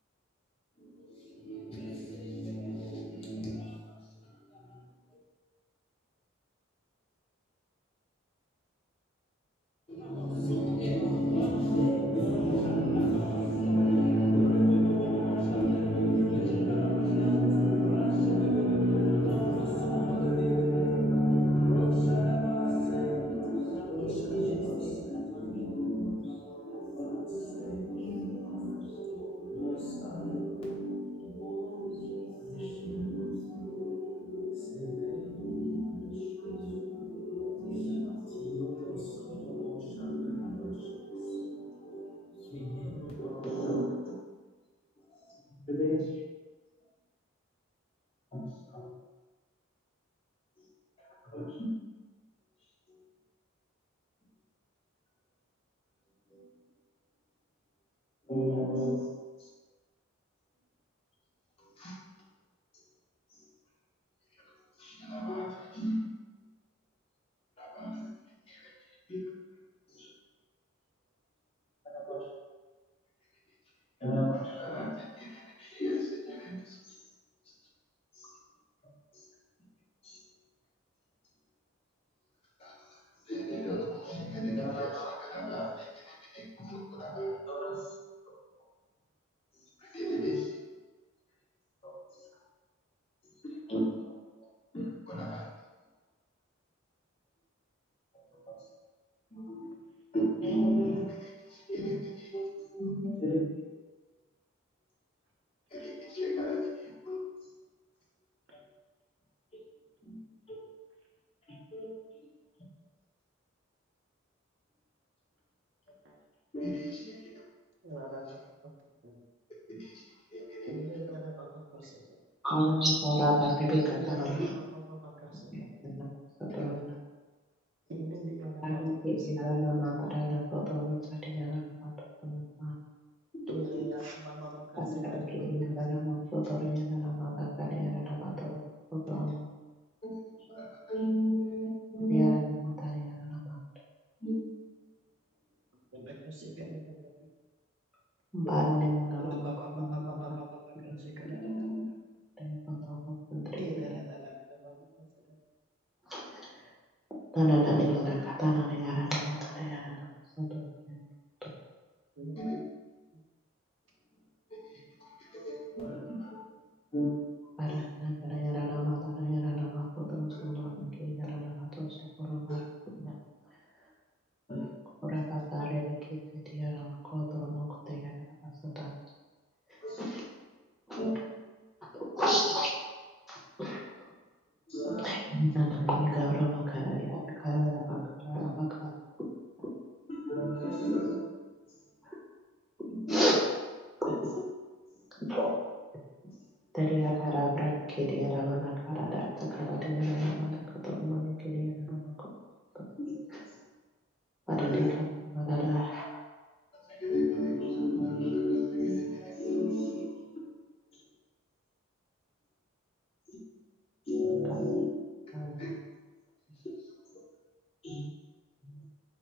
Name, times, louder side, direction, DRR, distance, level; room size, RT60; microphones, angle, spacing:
voice 1, 0.8-4.0 4.7-4.8 9.9-43.9 45.7-46.1 48.3-48.9 51.3-51.8 56.3-56.4 58.3-59.1 61.8-61.9 64.8-66.1 67.6-68.1 68.5-68.7 69.1-69.2 69.9-70.1 71.8-72.2 74.0-76.8 82.6-82.7 83.3-87.8 89.8-90.5 91.8-91.9 93.4-93.8 94.7-95.4 99.3-99.7 100.1-101.3 101.7-102.0 102.3-102.5 102.7-103.4 105.7-106.6 107.1-107.2 110.0-110.2 110.5-110.7 111.7-111.9 116.5-117.2 119.7-119.9 120.3-120.7 126.6-126.7 133.3-133.5 140.0-140.2 140.5-141.7 141.9-142.3 144.2-144.4 148.4-148.5 151.4-151.8 162.4-162.6 165.3-166.4 166.9-167.1 167.7-167.8 170.3-170.4 172.5-172.6 174.5-174.6 179.8-180.0 181.0-181.1 182.3-182.4 184.7-185.4 190.1-191.2 192.9-193.2 194.1-194.2 203.0-203.1 204.6-204.8 207.0-210.1 214.1-214.9 215.6-215.7 217.1-217.2 217.8-218.0 218.6-218.8, equal, 30° left, -6 dB, 0.9 m, -32 dB
voice 2, 117.8-118.5 119.0-119.2 120.7-122.0 123.9-125.7 127.9-129.3 133.5-135.8 145.9-147.3 149.4-151.9 153.6-154.8 155.3-155.4 162.2-162.4, right 1 dB, 65° right, -2 dB, 0.8 m, -42 dB
voice 3, 122.4-124.5 125.5-126.1 126.4-127.0 128.6-131.9 132.2-132.7 134.8-138.6 138.9-139.5 142.1-143.6 148.3-150.4 152.4-154.0 156.1-156.7 157.3-160.1 160.4-160.6 160.9-161.1 161.4-161.5 167.6-171.9 172.2-172.6 173.0-173.1 175.0-176.2 176.4-178.1 178.6-178.9 180.0-180.2 180.9-181.0 182.1-182.7 183.3-184.1 185.0-188.9 189.6-189.7 192.0-192.2 193.1-193.4 194.0-194.3 195.2-195.5 196.7-202.1 202.7-202.8 203.3-203.4 204.5-206.2 214.5-214.6 215.3-215.8, equal, ahead, -6 dB, 0.8 m, -32 dB
3.5 x 2.2 x 4.4 m, 1.3 s
head